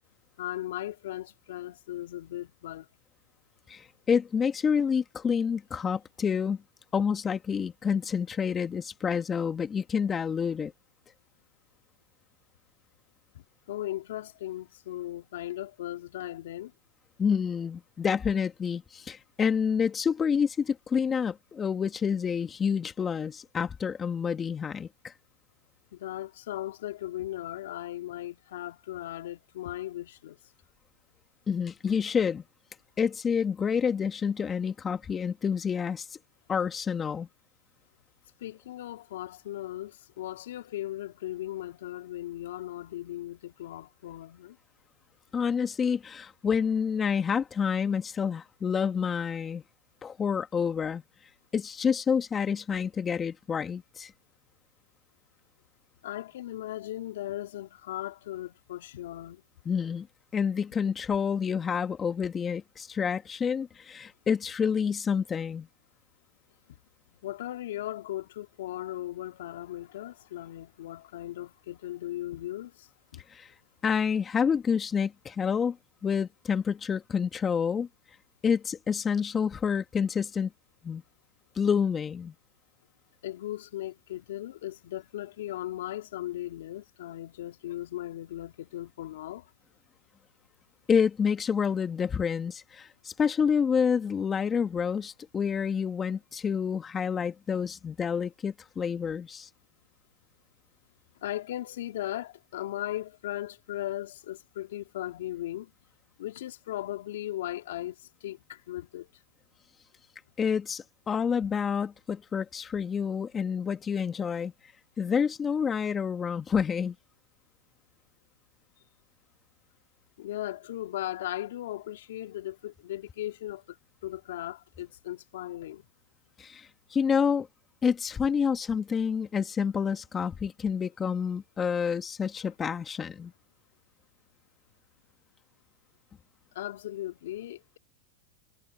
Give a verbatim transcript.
and my French press is a bit bulky. It makes a really clean cup too, almost like a concentrated espresso, but you can dilute it. Oh, interesting. So, kind of versatile then. Hmm, definitely. And it's super easy to clean up, uh, which is a huge plus after a muddy hike. That sounds like a winner. I might have to add it to my wish list. Mhm, you should. It's a great addition to any coffee enthusiast's arsenal. Speaking of arsenals, what's your favorite brewing method when you're not dealing with a clock or Honestly, when I have time, I still love my pour over. It's just so satisfying to get it right. I can imagine there is a heart to it for sure. Mhm. And the control you have over the extraction, it's really something. What are your go-to pour over parameters? Like what kind of kettle do you use? I have a gooseneck kettle with temperature control. It's essential for consistent blooming. A gooseneck kettle is definitely on my someday list. I just use my regular kettle for now. It makes a world of difference, especially with lighter roast where you want to highlight those delicate flavors. I can see that uh, my French press is pretty forgiving, which is probably why I stick with it. It's all about what works for you and what you enjoy. There's no right or wrong way. Yeah, true, but I do appreciate the def- dedication of the to the craft. It's inspiring. You know, it's funny how something as simple as coffee can become uh, such a passion. Absolutely.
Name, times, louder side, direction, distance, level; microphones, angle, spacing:
voice 1, 0.4-2.9 13.3-16.7 25.9-30.4 38.4-44.6 56.0-59.4 66.7-66.8 67.2-73.2 83.2-89.5 101.2-105.7 106.2-109.2 120.2-125.9 136.5-137.8, left 14 dB, 75° left, 3.1 m, -37 dB
voice 2, 3.7-6.6 6.9-10.7 17.2-25.1 31.5-32.4 33.0-36.2 36.5-37.3 45.3-49.6 50.0-51.0 51.5-54.1 59.7-60.1 60.3-65.7 73.3-73.5 73.8-75.8 76.0-77.9 78.4-80.5 80.8-81.0 81.6-82.3 90.9-99.5 110.4-114.5 115.0-116.9 126.4-127.5 127.8-133.3, left 6 dB, 25° left, 2.1 m, -28 dB
hypercardioid pair, 105°, 0 cm